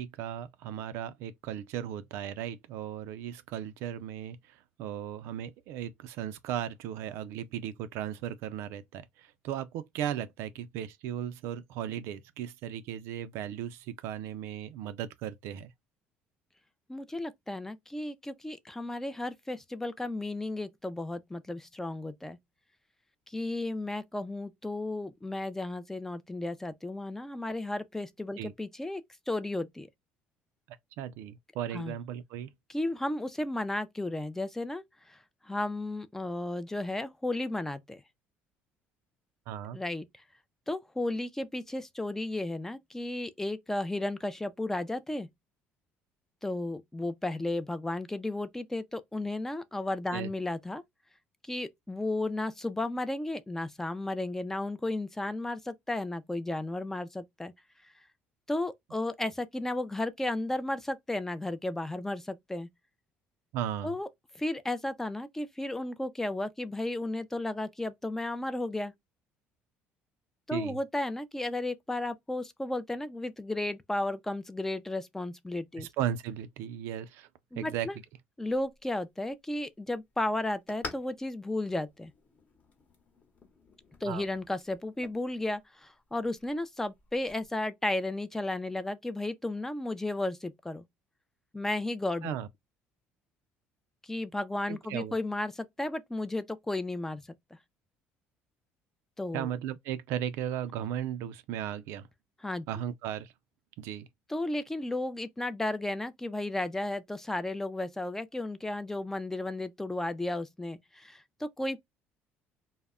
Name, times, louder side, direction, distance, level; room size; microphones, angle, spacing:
voice 1, 0.0-15.7 28.4-28.5 31.0-32.5 39.5-39.8 50.1-50.3 63.5-63.9 70.5-70.8 75.8-77.3 77.6-77.9 84.1-84.3 92.2-92.5 94.7-95.2 99.3-102.1 102.7-103.3 103.8-104.1, right 10 dB, 80° right, 0.3 m, -36 dB
voice 2, 16.9-22.4 23.3-29.0 29.3-29.9 31.7-31.9 32.7-35.2 35.4-38.0 39.7-40.0 40.7-45.3 46.4-50.8 51.4-57.5 58.5-62.7 63.8-64.1 64.3-68.9 70.5-75.9 77.5-78.0 78.4-82.1 84.0-90.8 91.5-92.3 94.0-97.2 99.2-99.5 102.4-102.6 104.3-111.8, left 2 dB, 10° left, 0.3 m, -34 dB
sound 1, 78.5-87.5, left 3 dB, 35° left, 0.8 m, -50 dB
2.1 x 2.0 x 3.5 m
cardioid pair, 110°, 4 cm